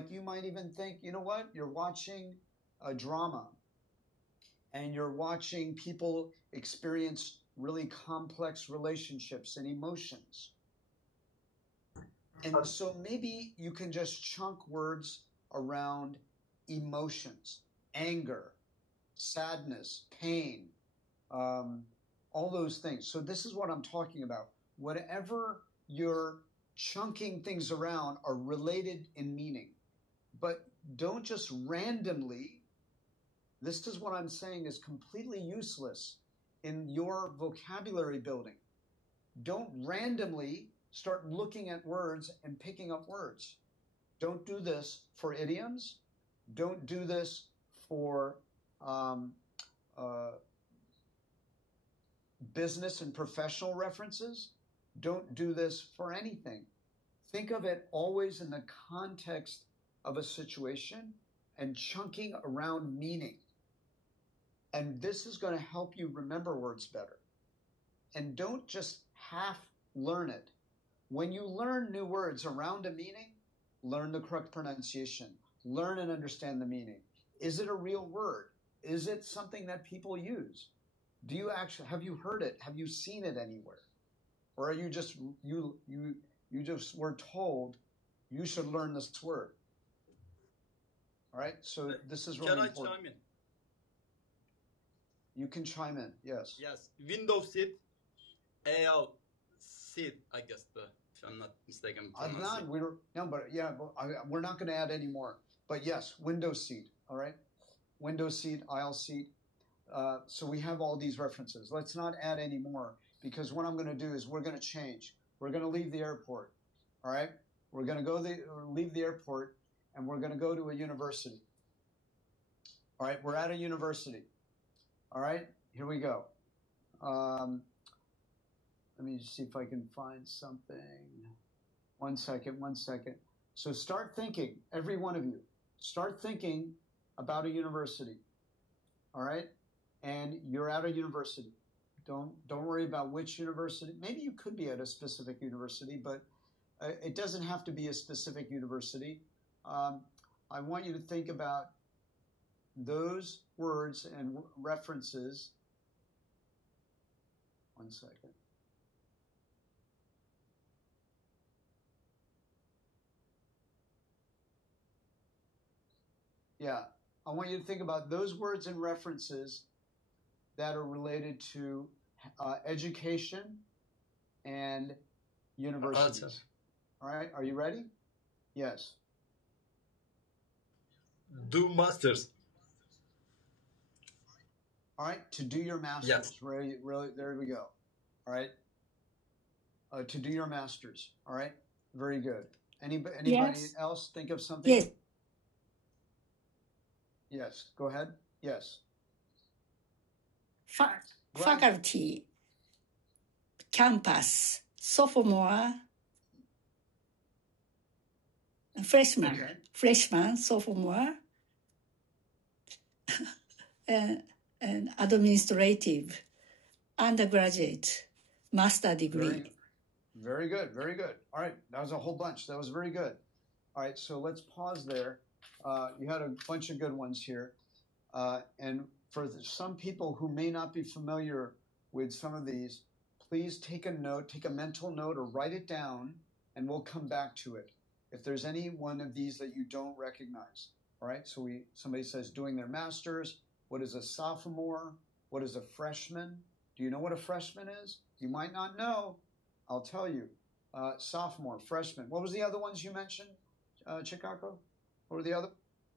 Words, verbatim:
You might even think, you know what? You're watching a drama and you're watching people experience really complex relationships and emotions. And so maybe you can just chunk words around emotions, anger, sadness, pain, um, all those things. So this is what I'm talking about. Whatever you're chunking things around are related in meaning. But don't just randomly, this is what I'm saying is completely useless in your vocabulary building. Don't randomly start looking at words and picking up words. Don't do this for idioms. Don't do this for um, uh, business and professional references. Don't do this for anything. Think of it always in the context of a situation and chunking around meaning. And this is going to help you remember words better. And don't just half learn it. When you learn new words around a meaning, learn the correct pronunciation. Learn and understand the meaning. Is it a real word? Is it something that people use? Do you actually, have you heard it? Have you seen it anywhere? Or are you just, you, you, you just were told you should learn this word? All right, so this is really important. Can I chime in? You can chime in, yes. Yes, Windows seat, A L seat, I guess, the, if I'm not mistaken. I'm not, we're, no, but yeah, but I, we're not going to add any more. But yes, Windows seat, all right? Windows seat, aisle seat. Uh, so we have all these references. Let's not add any more, because what I'm going to do is we're going to change. We're going to leave the airport, all right? We're going to go the, leave the airport, and we're going to go to a university. All right, we're at a university. All right, here we go. Um, let me just see if I can find something. One second, one second. So start thinking, every one of you, start thinking about a university. All right, and you're at a university. Don't don't worry about which university. Maybe you could be at a specific university, but uh, it doesn't have to be a specific university. Um, I want you to think about those words and references. One second. Yeah, I want you to think about those words and references that are related to uh, education and universities. All right, are you ready? Yes. Do masters. All right, to do your master's. Yes. Really, really, there we go. All right. Uh, to do your master's. All right. Very good. Anybody, anybody yes. else think of something? Yes. Yes. Go ahead. Yes. Fa faculty, campus, sophomore, freshman, okay. freshman, sophomore, and, and administrative, undergraduate, master degree. Very, very good, very good. All right, that was a whole bunch. That was very good. All right, so let's pause there. Uh, you had a bunch of good ones here. Uh, and for the, some people who may not be familiar with some of these, please take a note, take a mental note or write it down, and we'll come back to it. If there's any one of these that you don't recognize, all right? So we somebody says doing their master's. What is a sophomore? What is a freshman? Do you know what a freshman is? You might not know. I'll tell you. Uh, sophomore, freshman. What was the other ones you mentioned, uh, Chicago? What were the other?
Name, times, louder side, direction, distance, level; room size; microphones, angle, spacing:
voice 1, 0.0-2.4 2.8-3.5 4.7-10.5 12.4-15.2 15.5-16.2 16.7-17.6 17.9-18.5 19.2-20.7 21.3-21.8 22.3-24.5 24.8-25.6 25.9-26.4 26.8-29.7 30.4-32.6 33.6-36.2 36.6-38.5 39.4-40.7 40.9-43.5 44.2-46.0 46.5-47.5 47.7-48.4 48.8-49.3 49.6-49.7 50.0-50.4 52.4-54.5 54.9-56.6 57.3-59.6 60.0-61.1 61.6-63.4 64.7-67.1 68.1-69.7 69.9-70.4 71.1-73.4 73.8-75.4 75.6-77.0 77.4-78.5 78.8-80.7 81.2-83.8 84.6-86.2 86.5-87.7 88.3-89.5 91.3-92.9 95.4-96.6 102.1-105.4 105.7-107.4 108.0-109.3 109.9-112.9 113.2-115.1 115.4-116.5 117.0-117.4 117.7-119.5 119.9-121.4 122.6-124.2 125.1-126.3 127.0-127.6 129.0-131.3 132.0-133.2 133.6-135.4 135.8-136.7 137.2-138.2 139.1-139.5 140.0-141.5 142.1-146.2 146.8-149.2 149.6-150.0 150.5-151.7 152.8-155.5 157.8-158.3 166.6-166.9 167.3-169.6 170.6-171.9 172.2-173.6 174.4-175.0 175.6-176.4 177.0-177.9 178.6-178.9 185.0-187.7 188.3-188.5 189.9-191.6 191.9-192.5 192.8-194.8 197.3-198.2 198.4-198.8 201.3-201.7 206.3-206.4 209.2-209.6 219.1-219.5 220.1-223.2 223.7-225.2 225.4-227.5 228.1-228.9 229.1-231.5 231.9-232.8 233.3-236.1 236.6-237.6 238.1-240.7 241.0-243.4 243.7-244.9 245.3-246.4 246.8-249.1 249.7-250.3 250.7-253.3 253.9-254.6 255.1-255.5, left 1 dB, 5° left, 0.7 m, -40 dB
voice 2, 12.4-12.7 91.9-92.0 92.4-93.1 96.6-97.7 98.6-99.1 100.0-100.4 100.8-100.9 101.2-102.4 175.9-176.1 181.3-182.2 186.0-186.2, left 4 dB, 70° left, 0.6 m, -33 dB
voice 3, 200.7-201.0 201.5-202.2 203.7-205.8 208.8-211.2 213.1-213.3 213.9-214.2 214.6-216.2 217.0-218.0 218.5-219.4, right 5 dB, 30° right, 0.3 m, -28 dB
6.1 x 2.2 x 4.0 m
head